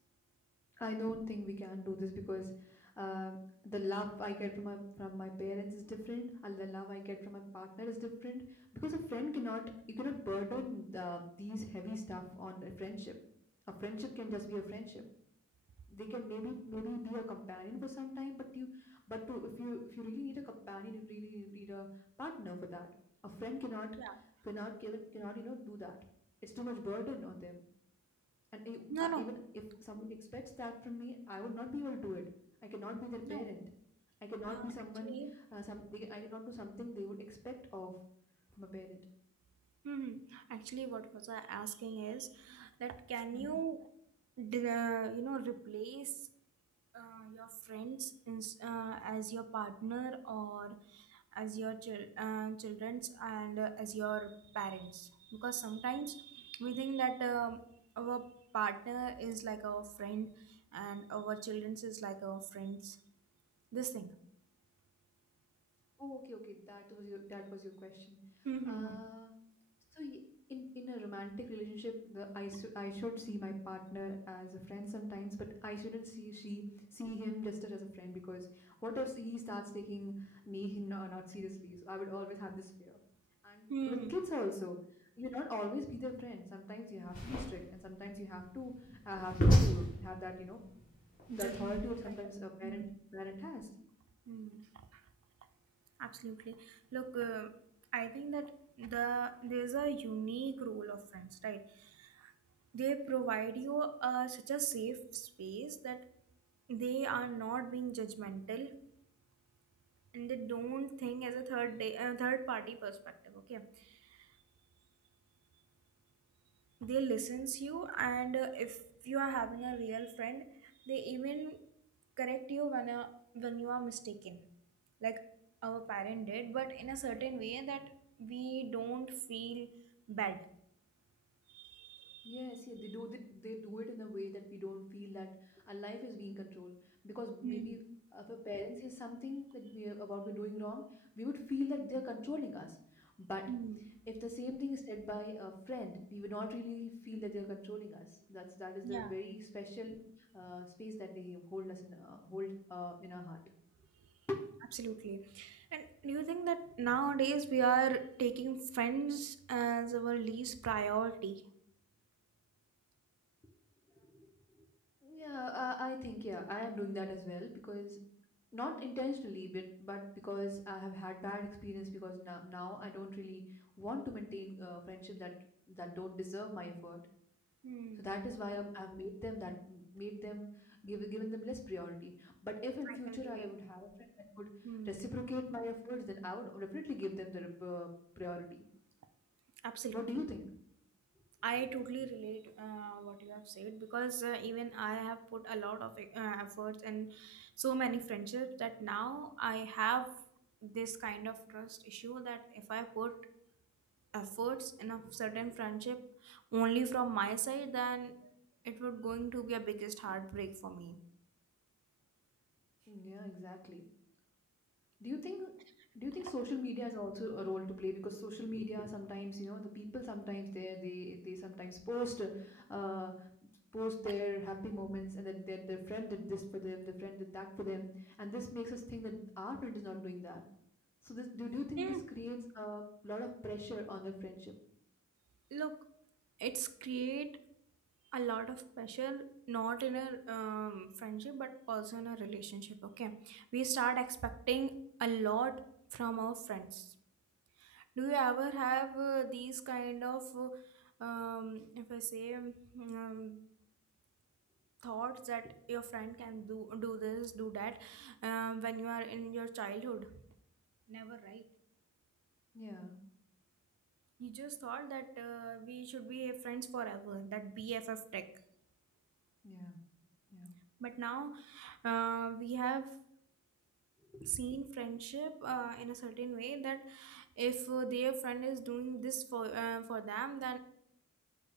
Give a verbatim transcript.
I don't think we can do this because uh, the love I get from my from my parents is different, and the love I get from my partner is different. Because a friend cannot you cannot burden the, these heavy stuff on a friendship. A friendship can just be a friendship. They can maybe maybe be a companion for some time, but you but to if you if you really need a companion, you really need a partner for that. A friend cannot Yeah. cannot give it cannot you know do that. It's too much burden on them. And e- No, uh, no, even if someone expects that from me, I would not be able to do it. I cannot be their no. parent. I cannot Uh, be someone, actually, uh, some, they, I cannot do something they would expect of from a parent. hmm actually, what was I asking is that can you, Mhm. d- uh, you know, replace uh, your friends in, uh, as your partner or as your chil- uh, children's and uh, as your parents? Because sometimes we think that um, our partner is like our friend and our children's is like our friends. This thing. Oh, okay, okay. That was your that was your question. Mm-hmm. Uh, so y- in in a romantic relationship, the I should I should see my partner as a friend sometimes, but I shouldn't see she see him just as a friend because what if he starts taking me not, not seriously? So I would always have this fear. And with kids Hmm. also, you not always be their friend. Sometimes you have to be strict, and sometimes you have to uh, have to have that you know the authority that sometimes a parent parent has. Absolutely. Look, uh, I think that the there's a unique role of friends, right? They provide you uh, such a safe space that they are not being judgmental and they don't think as a third day, uh, third party perspective. Okay, they listens you, and uh, if you are having a real friend, they even correct you when uh, when you are mistaken, like our parent did, but in a certain way that we don't feel bad. Yes, yeah, they do they, they do it in a way that we don't feel that our life is being controlled. Because maybe Hmm. if a parent says something that we are about we're doing wrong, we would feel that they're controlling us. But Hmm. if the same thing is said by a friend, we would not really feel that they're controlling us. That's that is the Yeah. very special uh, space that they hold us in uh, hold uh, in our heart. Absolutely. And do you think that nowadays we are taking friends as our least priority? Yeah, uh, I think yeah, I am doing that as well because not intentionally, but but because I have had bad experience because now now I don't really want to maintain uh, friendship that that don't deserve my effort. So that is why I'm, I've made them that made them give given them less priority. But if in I can future I relate. would have a friend that would Hmm. reciprocate my efforts, then I would definitely give them the uh, priority. What do you Absolutely. think? I totally relate uh, what you have said because uh, even I have put a lot of uh, efforts and so many friendships that now I have this kind of trust issue that if I put efforts in a certain friendship only from my side, then it would going to be a biggest heartbreak for me. Yeah, exactly. Do you think do you think social media has also a role to play? Because social media sometimes, you know, the people sometimes there they they sometimes post uh post their happy moments and that their their friend did this for them, their friend did that for them, and this makes us think that our friend is not doing that. So this do, do you think this creates a lot of pressure on the friendship? Look, it's create a lot of pressure, not in a um, friendship, but also in a relationship. Okay, we start expecting a lot from our friends. Do you ever have uh, these kind of, uh, um, if I say, um, thoughts that your friend can do do this, do that, um, when you are in your childhood? Never, right? Yeah. You just thought that uh, we should be friends forever, that B F F tech. Yeah. Yeah. But now uh, we have seen friendship uh, in a certain way that if uh, their friend is doing this for uh, for them, then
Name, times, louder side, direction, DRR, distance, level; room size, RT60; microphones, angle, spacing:
voice 1, 0.8-3.4 3.6-13.1 13.8-15.0 15.9-21.9 22.2-22.9 23.2-23.9 24.4-26.0 26.4-27.6 28.5-29.4 29.8-32.2 32.6-33.6 34.2-38.0 38.6-39.0 43.3-43.5 66.0-68.2 68.7-69.3 70.0-70.2 70.5-76.6 76.9-83.0 83.4-84.8 85.2-88.7 89.1-90.6 91.3-92.8 93.1-93.7 132.2-135.3 135.7-136.8 137.0-137.8 138.1-140.8 141.2-143.5 144.1-150.0 150.3-153.4 154.3-154.4 164.1-164.3 165.0-168.0 168.5-175.3 175.7-177.0 178.0-183.9 184.4-184.5 184.8-187.9 188.2-188.5 189.9-190.4 212.9-213.8 215.0-215.5 215.9-223.3 223.7-230.4 231.0-234.5 262.5-263.0 269.4-269.8 270.3-270.6 274.1-274.3, left 1 dB, 10° left, 3 dB, 0.5 m, -43 dB
voice 2, 28.9-29.2 33.2-33.4 34.5-34.7 35.0-35.3 39.8-43.8 44.4-46.1 46.9-57.6 58.0-58.2 58.5-60.3 60.7-63.0 63.7-64.1 68.4-69.0 83.7-84.1 91.3-92.1 92.6-92.9 94.3-94.6 94.9-95.0 96.0-97.5 97.9-98.5 98.8-102.3 102.7-106.0 106.7-108.7 110.1-113.0 113.2-114.0 116.8-118.8 119.0-121.6 122.2-123.1 123.3-124.4 125.0-125.2 125.6-127.9 128.2-129.7 130.1-130.4 131.5-132.4 137.4-137.7 143.5-143.9 148.8-149.1 154.7-161.4 177.6-178.2 182.9-183.5 184.6-185.0 189.6-190.0 191.4-200.1 200.6-203.1 204.1-206.0 206.2-208.3 208.6-211.0 231.8-232.0 235.5-235.7 236.4-237.3 238.1-244.7 245.0-245.6 245.9-246.9 247.6-250.6 251.0-253.4 254.8-260.1 260.9-261.4 264.2-268.3 270.8-272.9 274.3-280.6, right 7 dB, 85° right, 11 dB, 0.3 m, -38 dB
sound 1, 87.0-92.2, equal, 40° left, 0.9 m, -33 dB
6.2 x 2.3 x 3.3 m, 0.68 s
head